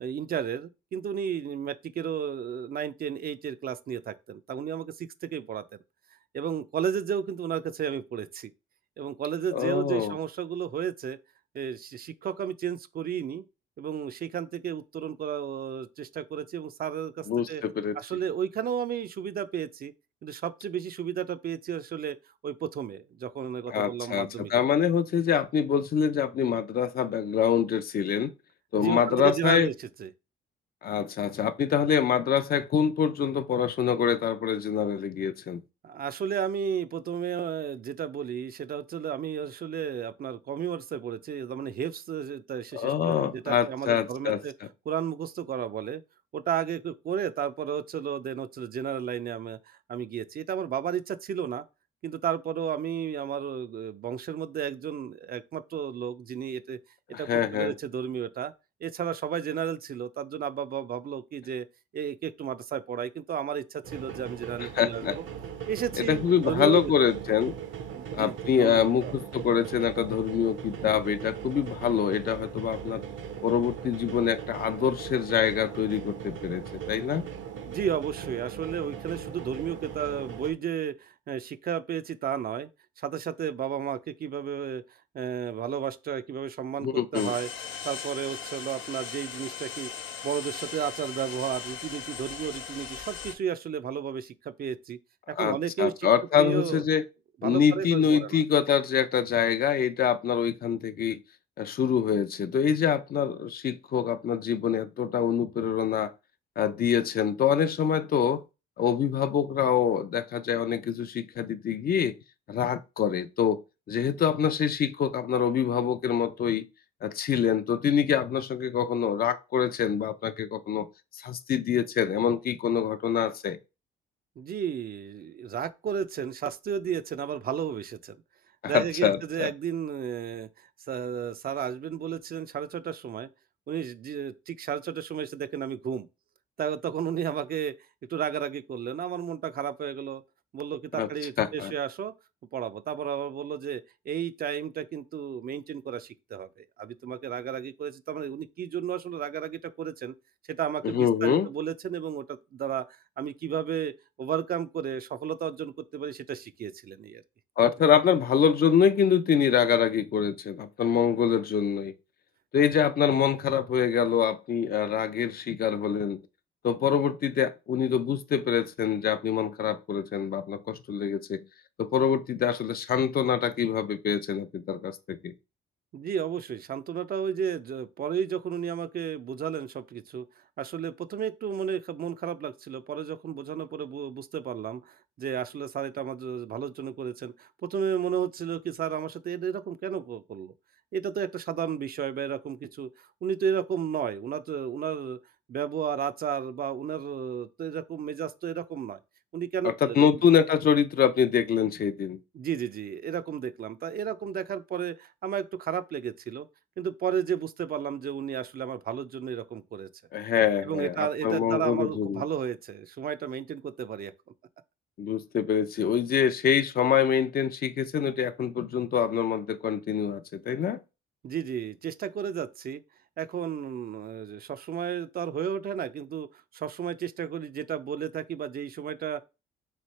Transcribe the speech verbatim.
আ ইন্টারের। কিন্তু উনি ম্যাট্রিকেরও nine, ten, eight এর ক্লাস নিয়ে থাকতেন। তা উনি আমাকে সিক্স থেকেই পড়াতেন। এবং কলেজে যেয়েও কিন্তু উনার কাছেই আমি পড়েছি। এবং কলেজে যেয়েও যে ও! সমস্যাগুলো হয়েছে, এ শি শিক্ষক আমি চেঞ্জ করিইনি এবং সেখান থেকে উত্তরণ করার অ চেষ্টা করেছি এবং স্যারের কাছ থেকে বুঝতে পেরেছি। আসলে ঐখানেও আমি সুবিধা পেয়েছি। কিন্তু সবচেয়ে বেশি সুবিধাটা পেয়েছি আসলে ওই প্রথম এ যখন আমি কথা বললাম আচ্ছা, আচ্ছা। তার মাধ্যমিকে। মানে হচ্ছে যে আপনি বলছিলেন যে আপনি মাদ্রাসা ব্যাকগ্রাউন্ড এর ছিলেন। তো জি, ওখান থেকে মাদ্রাসায় জেনারেল এসেছে। আচ্ছা, আচ্ছা। আপনি তাহলে মাদ্রাসায় কোন পর্যন্ত পড়াশোনা করে তারপরে জেনারেলে গিয়েছেন? আসলে আমি প্রথম এ আ যেটা বলি সেটা হচ্ছে হলো আমি আসলে আপনার কমিউয়ার্স এ পড়েছি। তার মানে হেফজ এ তা সে ও শেষ করেছি। যেটাকে আচ্ছা, আমাদের আচ্ছা, ধর্মেতে আচ্ছা। কোরআন মুখস্থ করা বলে। ওটা আগে ক করে তারপরে হচ্ছে হলো দেন হচ্ছে হলো জেনারেল লাইনে আমি আমি গিয়েছি। এটা আমার বাবার ইচ্ছা ছিল না। কিন্তু তারপরেও আমি আমার গ বংশের মধ্যে একজন একমাত্র লোক যিনি এতে এটা হ্যাঁ, করতে হ্যাঁ। পেরেছে ধর্মীয়টা। এছাড়া সবাই জেনারেল ছিল। তার জন্য আব্বা ভা ভাবলো কি যে এ একে একটু মাদ্রাসায় পড়াই। কিন্তু আমার ইচ্ছা ছিল যে আমি জেনারেলে চলে আসবো। এসেছি এটা খুবই ধর্মীয় ভালো করেছেন। জি, জি আপনি আ ধন্যবাদ। মুখস্থ করেছেন একটা ধর্মীয় কিতাব। এটা খুবই ভালো। এটা হয়তোবা আপনার পরবর্তী জীবনে একটা আদর্শের জায়গা তৈরি করতে পেরেছে। তাই না? জি, অবশ্যই। আসলে ওইখানে শুধু ধর্মীয় কেতা বই যে অ্যা শিক্ষা পেয়েছি তা নয়। সাথে, সাথে বাবা-মাকে কিভাবে অ্যা ভালোবাসতে হয়, কিভাবে সম্মান হুম, করতে হুম। হয়। তারপরে হচ্ছে হলো আপনার যেই জিনিসটা কি বড়দের সাথে আচার-ব্যবহার, রীতিনীতি, ধর্মীয় রীতিনীতি সবকিছুই আসলে ভালোভাবে শিক্ষা পেয়েছি। এখন আচ্ছা, অনেকেও আচ্ছা। শিক্ষা অর্থাৎ পেয়েও হচ্ছে যে ভালো করে, নীতি করে না। নৈতিকতার যে একটা জায়গা এটা আপনার ঐখান থেকেই আ শুরু হয়েছে। তো এই যে আপনার শিক্ষক আপনার জীবনে এতটা অনুপ্রেরণা আ দিয়েছেন। তো অনেক সময় তো অভিভাবকরাও দেখা যায় অনেক কিছু শিক্ষা দিতে গিয়ে রাগ করে। তো যেহেতু আপনার সেই শিক্ষক আপনার অভিভাবকের মতোই আ ছিলেন, তো তিনি কি আপনার সঙ্গে কখনো রাগ করেছেন বা আপনাকে কখনো শাস্তি দিয়েছেন? এমন কি কোনো ঘটনা আছে? জি, রাগ করেছেন, শাস্তিও দিয়েছেন, আবার ভালোও বেসেছেন। দেখা আচ্ছা, গিয়েছে যে আচ্ছা। একদিন এ স্যা স্যার আসবেন বলেছিলেন সাড়ে ছয় টার সময়। উনি যে ঠিক সাড়ে ছয় টার সময় এসে দেখেন আমি ঘুম। তা তখন উনি আমাকে একটু রাগারাগি করলেন। আমার মনটা খারাপ হয়ে গেল। বলল কি, "তাড়াতাড়ি আচ্ছা। ফ্রেশ হয়ে আসো, পড়াবো।" তারপর আবার বলল যে, "এই টাইমটা কিন্তু মেইনটেইন করা শিখতে হবে। আমি তোমাকে রাগারাগি করেছি।" তার মানে উনি কি জন্য আসলে রাগারাগিটা করেছেন সেটা আমাকে হুম, হুম। বিস্তারিত বলেছেন এবং ওটার দ্বারা আমি কিভাবে ওভারকাম করে সফলতা অর্জন করতে পারি সেটা শিখিয়েছিলেন এই আরকি। অর্থাৎ আপনার ভালোর জন্যই কিন্তু তিনি রাগারাগি করেছেন, আপনার মঙ্গলের জন্যই। তো এই যে আপনার মন খারাপ হয়ে গেল, আপনি আ রাগের শিকার হলেন। তো পরবর্তীতে উনি তো বুঝতে পেরেছেন যে আপনি মন খারাপ করেছেন বা আপনার কষ্ট লেগেছে। তো পরবর্তীতে আসলে সান্ত্বনাটা কিভাবে পেয়েছেন আপনি তার কাছ থেকে? জি, অবশ্যই। সান্ত্বনাটা ওই যে য পরেই যখন উনি আমাকে বোঝালেন সবকিছু, আসলে প্রথম এ একটু মনে খা মন খারাপ লাগছিল। পরে যখন বোঝানোর পরে বু বুঝতে পারলাম যে আসলে স্যার এটা আমার জ ভালোর জন্য করেছেন। প্রথম এ মনে হচ্ছিল কি স্যার আমার সাথে এটা এরকম কেন ক করল? এটা তো একটা সাধারণ বিষয় বা এরকম কিছু। উনি তো এরকম নয়। উনার তো উনার ব্যবহার, আচার বা উনার তো এরকম মেজাজ তো এরকম নয়। উনি কেন অর্থাৎ করলেন নতুন এগুলো? একটা চরিত্র আপনি দেখলেন সেইদিন। জি, জি, জি। এরকম দেখলাম। তা এরকম দেখার পরে আমার একটু খারাপ লেগেছিল। কিন্তু পরে যেয়ে বুঝতে পারলাম যে উনি আসলে আমার ভালোর জন্য এরকম করেছে। হ্যাঁ, এবং হ্যাঁ, এটা আপনার এটার দ্বারা আমার মঙ্গলের খুব জন্য। ভালো হয়েছে। সময়টা মেইনটেইন করতে পারি এখন। বুঝতে পেরেছি। ওই যে সেই সময় মেইনটেইন শিখেছেন ওইটা এখন পর্যন্ত আপনার মধ্যে কন্টিনিউ আছে, তাই না? জি, জি, চেষ্টা করে যাচ্ছি। এখন আ সবসময় তো আর হয়ে ওঠে না। কিন্তু সবসময় চেষ্টা করি যেটা বলে থাকি বা যেই সময়টা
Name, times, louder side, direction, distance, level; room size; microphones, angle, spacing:
voice 1, 0.0-5.8 6.3-8.5 9.0-11.2 11.5-13.4 13.8-17.6 17.9-19.9 20.2-22.2 22.4-24.5 28.8-29.7 30.0-30.1 35.8-44.5 44.9-46.0 46.3-51.6 52.0-56.8 57.2-58.5 58.8-61.7 61.9-65.2 65.7-66.9 67.9-69.1 77.6-82.7 83.0-87.5 87.8-89.9 90.2-95.0 95.3-96.1 96.4-96.8 97.4-98.4 124.4-128.2 128.7-133.3 133.7-136.1 136.6-137.7 138.1-140.2 140.5-142.1 142.5-150.1 150.5-157.2 175.9-180.2 180.6-190.5 190.9-192.9 193.2-195.2 195.5-199.0 199.3-200.2 202.3-206.5 206.8-209.9 210.6-214.1 221.2-222.8 223.2-229.2, right 8 dB, 50° right, 0.5 m, -33 dB
voice 2, 9.5-10.1 17.3-18.0 23.7-28.3 28.7-29.7 30.8-35.6 42.7-44.7 57.1-57.7 64.7-65.2 66.1-67.5 68.1-73.0 73.4-77.2 86.8-87.3 95.4-97.0 97.4-101.2 101.6-106.1 106.6-108.4 108.8-112.2 112.5-113.6 113.9-116.7 117.0-120.9 121.1-123.6 128.6-129.5 141.0-141.1 141.4-141.7 150.8-151.5 157.6-161.9 162.5-166.2 166.6-171.5 171.8-175.3 199.6-202.2 210.1-212.2 215.0-220.8, left 8 dB, 50° left, 0.5 m, -25 dB
sound 1, 63.8-80.5, right 8 dB, 75° right, 0.8 m, -39 dB
sound 2, 87.1-93.3, left 7 dB, 75° left, 1.1 m, -38 dB
3.6 x 3.2 x 4.2 m
cardioid pair, 90°, 20 cm